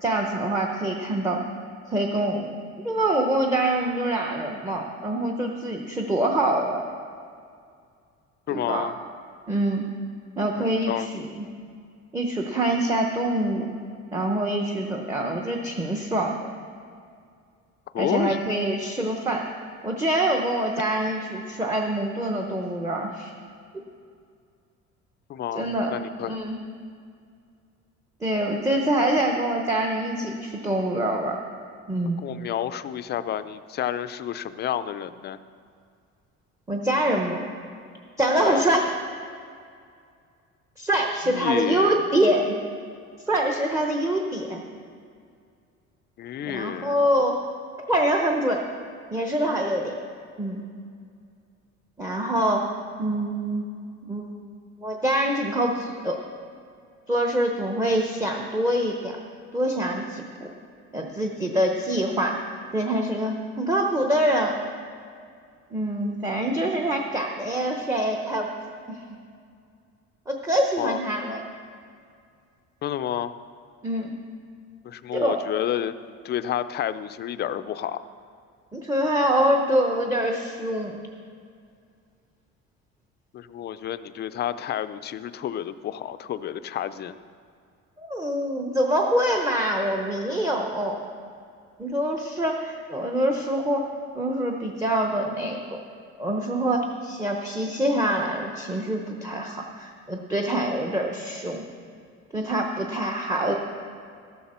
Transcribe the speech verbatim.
这样子的话可以看到，可以跟我，因为我跟我家人就俩人嘛，然后就自己吃多好了。是吗？嗯，然后可以一起、嗯、一起看一下动物，然后一起怎么样？我觉得挺爽的，而且还可以吃个饭。我之前有跟我家人一起去埃德蒙顿的动物园。是吗？真的，嗯。对，我这次还想跟我家人一起去动物园玩。嗯。跟我描述一下吧，你家人是个什么样的人呢？我家人长得很帅，帅是他的优点，帅是他的优点。嗯。然后看人很准，也是个好优点。嗯。然后，嗯嗯，我家人挺靠谱的。做事总会想多一点，多想几步，有自己的计划，所以他是个很靠谱的人。嗯，反正就是他长得又帅又靠谱，我可喜欢他了。真的吗？嗯。为什么我觉得对他态度其实一点都不好？你觉得他偶尔对我有点凶。为什么我觉得你对他态度其实特别的不好，特别的差劲？嗯，怎么会嘛？我没有，就是有的时候就是比较的那个，有的时候小脾气上来，情绪不太好，我对他有点凶，对他不太好。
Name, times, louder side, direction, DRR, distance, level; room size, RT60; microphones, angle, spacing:
voice 1, 0.0-1.4 1.9-2.6 2.8-6.8 8.5-8.8 9.5-9.9 10.4-11.5 12.1-13.7 14.1-16.5 18.0-19.4 19.8-23.3 25.5-25.9 26.2-26.6 28.2-31.4 31.9-32.2 36.7-37.5 38.2-38.9 40.8-42.6 43.3-44.6 46.5-47.5 47.9-48.6 49.1-50.0 50.4-50.6 52.0-53.6 54.1-54.3 54.8-56.2 57.1-59.2 59.5-60.5 60.9-62.4 62.7-64.6 65.7-68.5 68.9-69.0 70.3-71.4 73.8-74.2 75.1-75.4 78.7-81.0 88.0-91.0 91.8-93.9 94.1-95.8 96.2-101.7 102.3-103.5, right 1 dB, 10° right, 1 dB, 0.8 m, -25 dB
voice 2, 8.5-9.0 10.9-11.1 17.9-18.4 25.3-26.4 32.2-35.4 38.4-38.6 41.3-42.1 46.2-47.0 70.8-71.0 72.8-73.3 74.8-78.0 83.3-87.2, left 10 dB, 35° left, 13 dB, 0.4 m, -30 dB
13.5 x 12.5 x 4.3 m, 2.3 s
cardioid pair, 165°, 29 cm